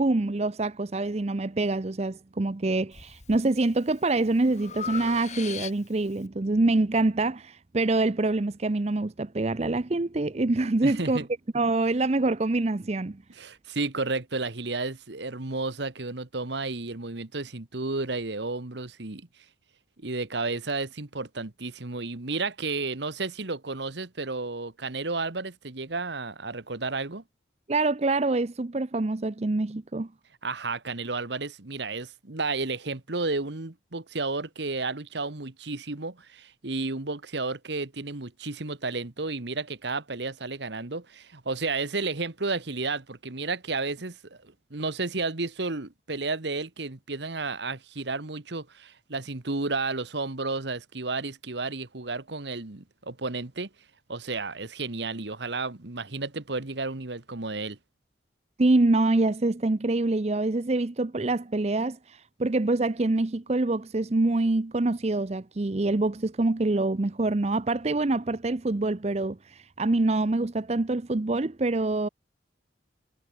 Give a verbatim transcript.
pum, lo saco, ¿sabes? Y no me pegas, o sea, es como que, no sé, siento que para eso necesitas una agilidad increíble, entonces me encanta, pero el problema es que a mí no me gusta pegarle a la gente, entonces como que no es la mejor combinación. Sí, correcto, la agilidad es hermosa que uno toma y el movimiento de cintura y de hombros y, y de cabeza es importantísimo. Y mira que no sé si lo conoces, pero Canelo Álvarez te llega a, a recordar algo. Claro, claro, es súper famoso aquí en México. Ajá, Canelo Álvarez, mira, es la- el ejemplo de un boxeador que ha luchado muchísimo y un boxeador que tiene muchísimo talento y mira que cada pelea sale ganando. O sea, es el ejemplo de agilidad, porque mira que a veces, no sé si has visto l- peleas de él que empiezan a, a girar mucho la cintura, los hombros, a esquivar y esquivar y jugar con el oponente. O sea, es genial y ojalá, imagínate poder llegar a un nivel como de él. Sí, no, ya sé, está increíble. Yo a veces he visto p- las peleas porque pues aquí en México el box es muy conocido, o sea, aquí el box es como que lo mejor, ¿no? Aparte, bueno, aparte del fútbol, pero a mí no me gusta tanto el fútbol, pero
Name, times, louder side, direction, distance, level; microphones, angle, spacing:
voice 1, 0.0-11.2 11.5-13.2 27.7-30.1 58.6-72.1, right 2 dB, 35° right, 0.6 m, -25 dB
Breathing, 2.9-3.4 3.9-6.1, left 7 dB, 40° left, 1.0 m, -39 dB
voice 2, 10.8-11.3 13.3-19.3 20.0-27.2 30.4-53.7 54.1-57.8, right 3 dB, 65° right, 1.5 m, -32 dB
head